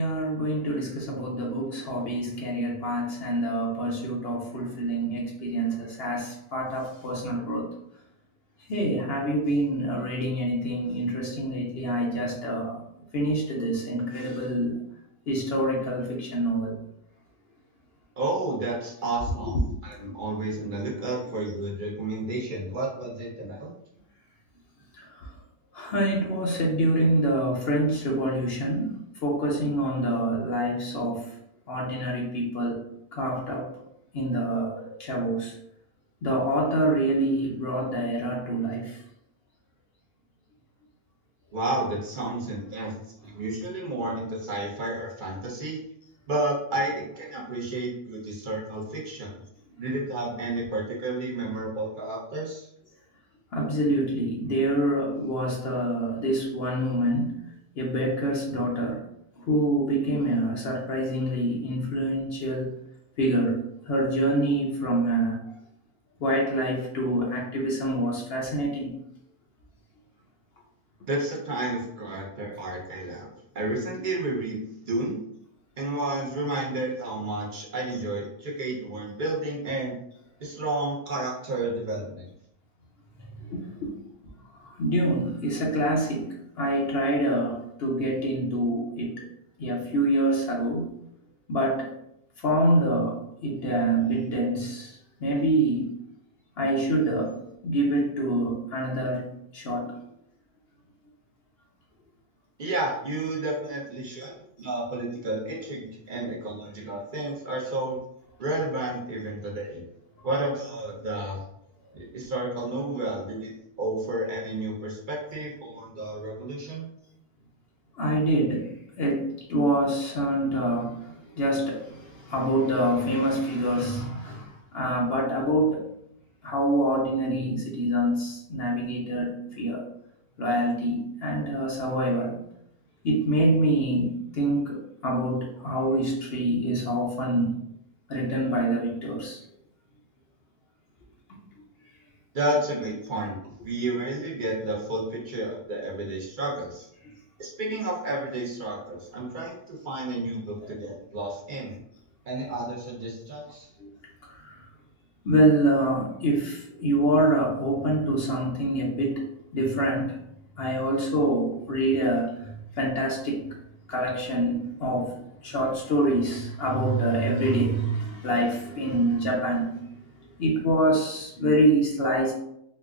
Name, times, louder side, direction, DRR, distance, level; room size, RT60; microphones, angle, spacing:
voice 1, 0.0-7.7 8.7-12.8 13.1-14.8 15.3-16.8 24.9-25.3 25.7-31.3 31.7-32.8 33.1-33.7 34.1-35.5 36.2-39.0 53.5-57.4 57.8-59.0 59.4-62.8 63.2-65.4 66.2-68.9 83.4-83.9 84.6-89.1 89.6-90.9 91.5-91.9 92.4-95.9 96.6-97.4 97.6-99.9 106.2-106.3 118.0-125.8 126.4-129.8 130.4-132.4 133.0-137.5 138.1-139.4 150.6-150.7 153.8-153.9 154.2-154.7 155.2-159.2 159.5-160.2 160.6-163.4 163.9-170.1 170.4-172.3, right 1 dB, 75° left, -2 dB, 0.5 m, -26 dB
voice 2, 18.2-19.6 19.8-23.7 41.5-42.9 43.2-45.8 46.3-49.4 49.8-52.7 71.1-73.3 73.5-74.6 74.9-75.2 75.8-79.9 80.4-82.3 102.6-104.3 104.6-108.0 108.4-109.8 110.2-111.4 111.9-113.5 113.8-116.9 142.3-146.9 147.4-151.7 152.3-153.7, right 2 dB, 50° right, -4 dB, 0.6 m, -31 dB
4.1 x 2.3 x 2.4 m, 0.76 s
omnidirectional pair, 1.8 m